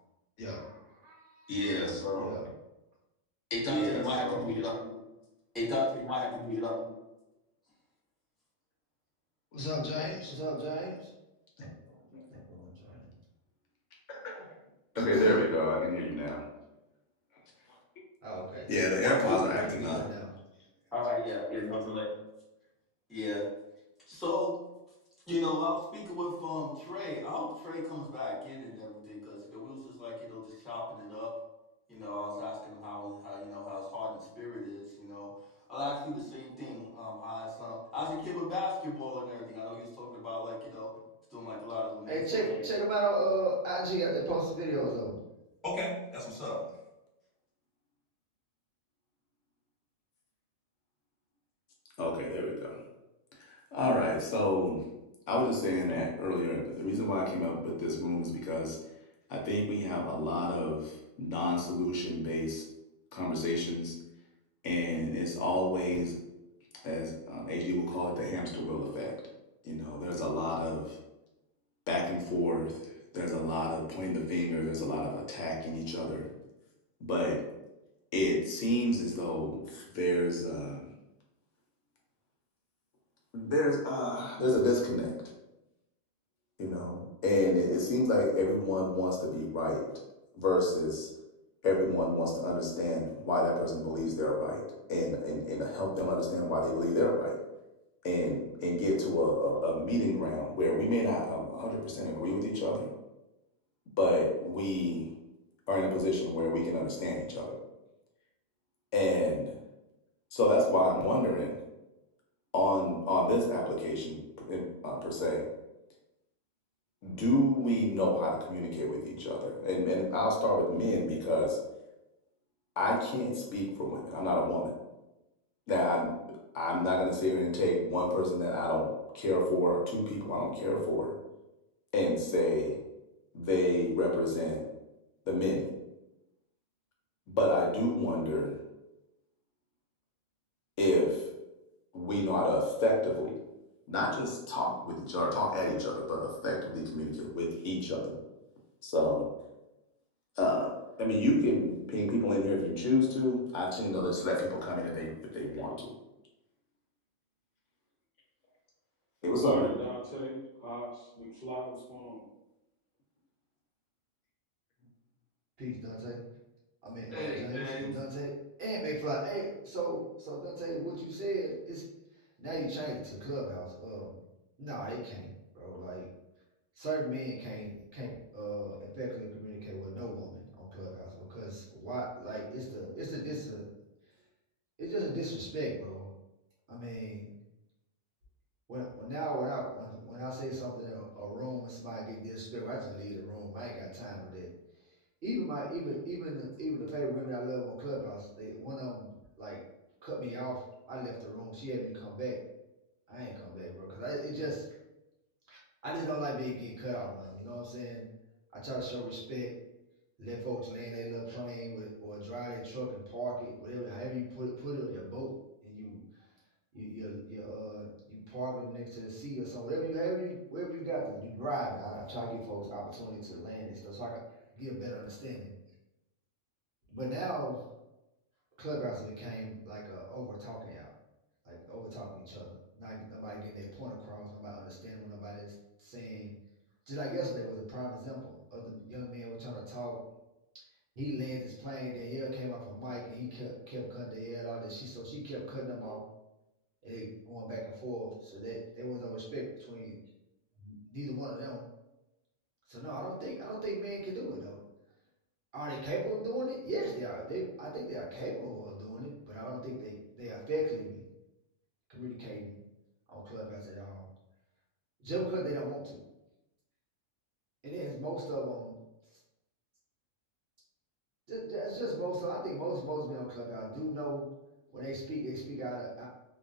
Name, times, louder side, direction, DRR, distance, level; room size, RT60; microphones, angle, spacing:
voice 1, 0.5-1.7 2.1-2.4 10.3-11.1 12.3-13.0 14.9-15.4 18.2-18.7 19.5-20.3 42.1-45.2 165.6-166.2 166.8-168.3 168.6-171.8 172.4-174.2 174.6-176.0 176.8-183.6 184.8-186.1 186.7-187.3 188.7-194.5 195.2-199.1 199.4-199.6 200.0-202.4 203.1-204.8 205.5-208.1 208.5-209.5 210.2-215.3 215.6-216.2 216.7-224.2 224.5-225.5 226.9-227.6 228.6-230.9 231.4-235.5 235.8-236.3 236.9-240.0 241.0-246.0 246.8-249.9 250.6-251.6 252.7-254.6 255.5-261.0 261.9-262.6 263.1-264.0 265.0-266.0 267.6-268.7 271.3-274.3 274.7-276.1, right 1 dB, 55° right, -6 dB, 0.8 m, -37 dB
voice 2, 1.5-2.3 3.5-5.0 9.5-10.3 11.6-11.7 12.1-12.2 14.1-14.5 14.9-16.4 18.7-20.0 52.0-52.8 53.5-54.8 55.3-58.8 59.3-62.6 63.1-63.9 64.6-66.2 66.8-69.1 69.6-71.0 71.9-72.7 73.1-76.3 77.0-77.4 78.1-80.9 83.3-85.1 86.6-89.9 90.3-91.1 91.6-94.6 94.9-97.3 98.0-102.9 104.0-105.1 105.7-107.5 108.9-109.5 110.3-111.6 112.5-114.2 114.5-115.5 117.0-121.6 122.8-124.7 125.7-126.2 126.5-131.1 131.9-132.8 133.3-134.6 135.3-135.7 137.3-138.5 140.8-141.2 141.9-143.3 143.9-148.2 148.8-149.3 150.4-150.7 151.0-155.9 159.2-159.7, left 1 dB, 75° left, -1 dB, 0.9 m, -30 dB
voice 3, 3.7-4.5 5.5-7.0 19.0-19.5 20.9-22.1 23.1-23.5 24.1-24.6 25.3-31.3 31.9-35.3 35.7-40.9 41.3-42.2 45.6-46.6 167.1-167.9, left 2 dB, ahead, -9 dB, 0.7 m, -36 dB
voice 4, 159.2-162.2, equal, 45° left, -8 dB, 0.7 m, -38 dB
2.3 x 2.3 x 2.5 m, 0.92 s
omnidirectional pair, 1.4 m